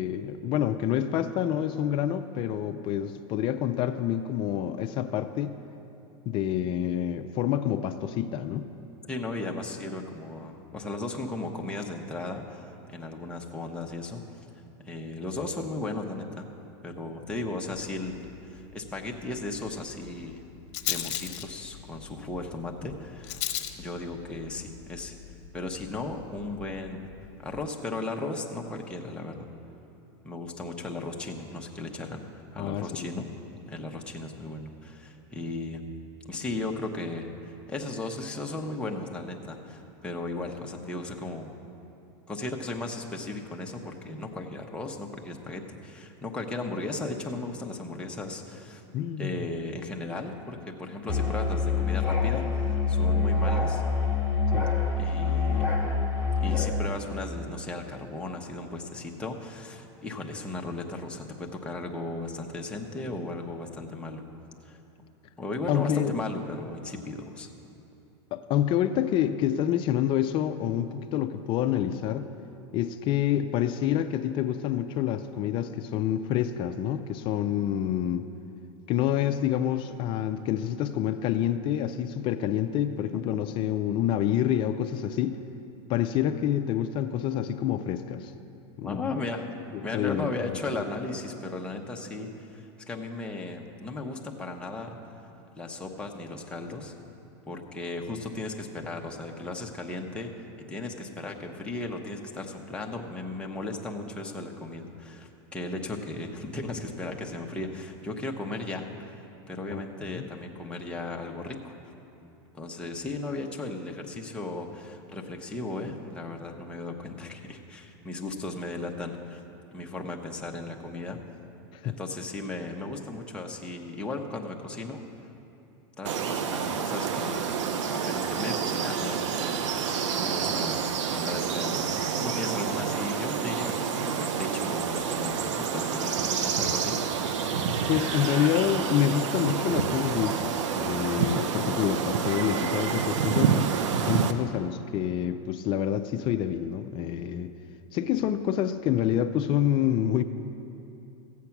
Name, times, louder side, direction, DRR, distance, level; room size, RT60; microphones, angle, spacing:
voice 1, 0.0-5.6 6.3-8.7 32.6-33.2 48.9-49.3 54.5-54.7 65.7-66.2 68.3-72.3 72.7-78.3 78.9-85.4 85.9-88.3 88.8-89.1 89.7-90.6 109.7-110.2 121.7-122.0 130.4-130.5 137.9-143.6 144.0-147.5 147.9-150.2, left 10 dB, 35° left, 9 dB, 0.4 m, -27 dB
voice 2, 9.1-14.4 14.8-16.5 16.8-20.4 20.9-23.4 23.8-25.1 25.5-27.1 27.4-29.5 30.2-32.2 32.5-33.3 33.7-35.8 36.3-41.5 42.3-48.8 49.2-53.8 55.0-55.7 56.4-64.2 64.6-64.8 65.4-67.5 88.8-89.5 89.8-95.0 95.5-96.9 97.5-111.7 112.5-119.4 119.7-121.2 121.8-125.0 126.0-127.5 127.9-129.7 130.1-137.0, left 2 dB, 5° left, 0 dB, 0.9 m, -36 dB
Rattle, 17.7-27.6, left 13 dB, 65° left, 1.0 m, -39 dB
Musical instrument, 51.1-56.8, left 4 dB, 15° right, 1.7 m, -26 dB
sound 1, 126.1-144.3, right 6 dB, 90° right, 0.7 m, -28 dB
14.5 x 8.3 x 5.9 m, 2.8 s
supercardioid pair, 145°, 15 cm